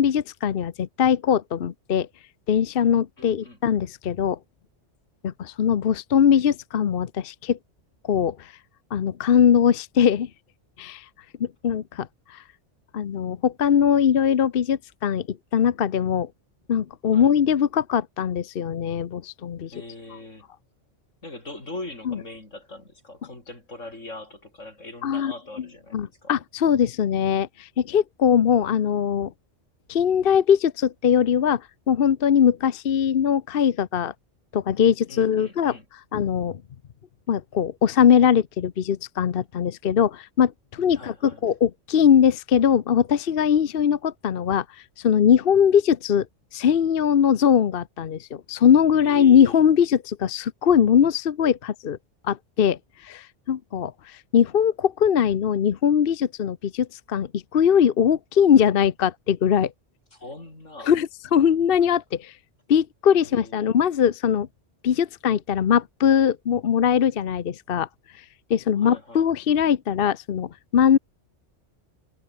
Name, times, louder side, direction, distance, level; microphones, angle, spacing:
voice 1, 0.0-2.1 2.5-4.4 5.2-7.6 8.1-8.5 8.9-10.3 10.8-11.0 11.4-12.4 12.9-16.3 16.7-19.7 22.1-22.2 25.0-25.3 25.9-29.3 29.9-34.1 34.5-35.8 36.1-36.6 37.3-44.6 45.0-46.3 46.5-52.0 52.2-59.7 60.9-62.3 62.7-64.5 64.8-67.9 68.5-71.0, left 8 dB, 55° left, 0.9 m, -21 dB
voice 2, 3.2-3.6 17.1-17.3 19.7-20.5 21.2-26.4 35.1-35.9 40.9-41.4 49.0-49.6 60.1-60.9 63.2-63.7 68.8-69.3, left 2 dB, 90° left, 6.2 m, -41 dB
omnidirectional pair, 1.3 m